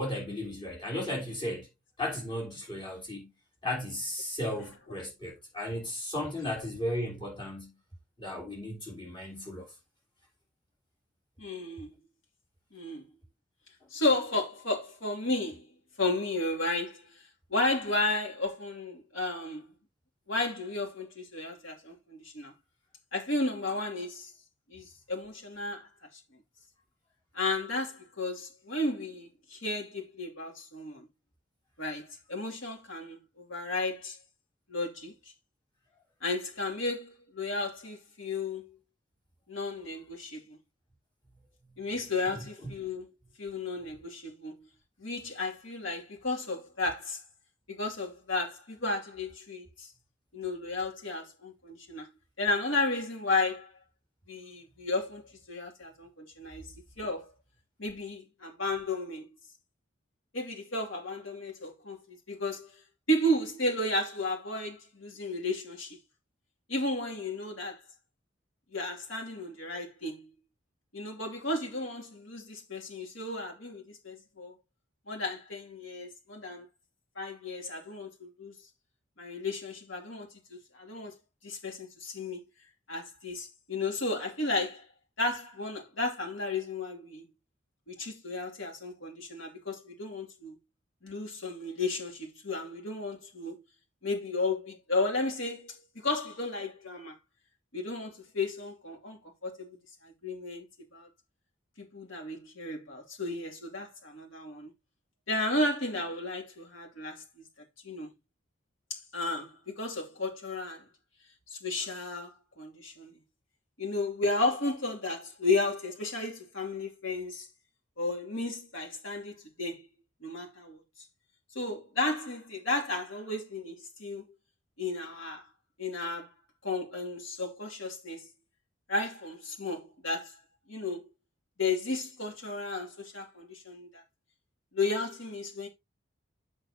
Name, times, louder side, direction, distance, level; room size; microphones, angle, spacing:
voice 1, 0.0-1.7 2.0-3.3 3.6-7.7 8.2-9.7 42.3-42.7, left 1 dB, 25° left, 3.0 m, -35 dB
voice 2, 11.4-11.9 12.7-13.0 13.9-15.7 16.0-17.0 17.5-19.7 20.3-22.5 23.1-24.3 24.7-25.9 27.3-31.1 31.8-34.2 34.7-35.1 36.2-38.7 39.5-40.6 41.8-43.1 43.4-44.6 45.0-47.2 47.7-49.9 50.3-52.1 52.4-53.7 54.3-55.2 55.5-56.7 57.0-57.3 57.8-59.3 60.3-62.7 63.1-66.0 66.7-67.8 68.7-70.3 70.9-74.5 75.1-76.7 77.2-78.5 79.2-81.2 81.4-82.4 82.9-84.8 85.2-87.2 87.9-90.6 91.0-93.6 94.0-95.7 96.0-97.1 97.7-99.8 100.0-100.7 100.9-101.1 101.8-104.7 105.3-107.4 107.8-108.1 108.9-110.8 111.5-113.1 113.8-117.5 118.0-119.9 120.2-120.8 121.5-124.2 124.8-125.5 125.8-126.3 126.6-128.3 128.9-130.4 130.7-131.1 131.6-134.0 134.7-135.7, left 2 dB, 85° left, 2.8 m, -33 dB
8.6 x 6.7 x 2.9 m
head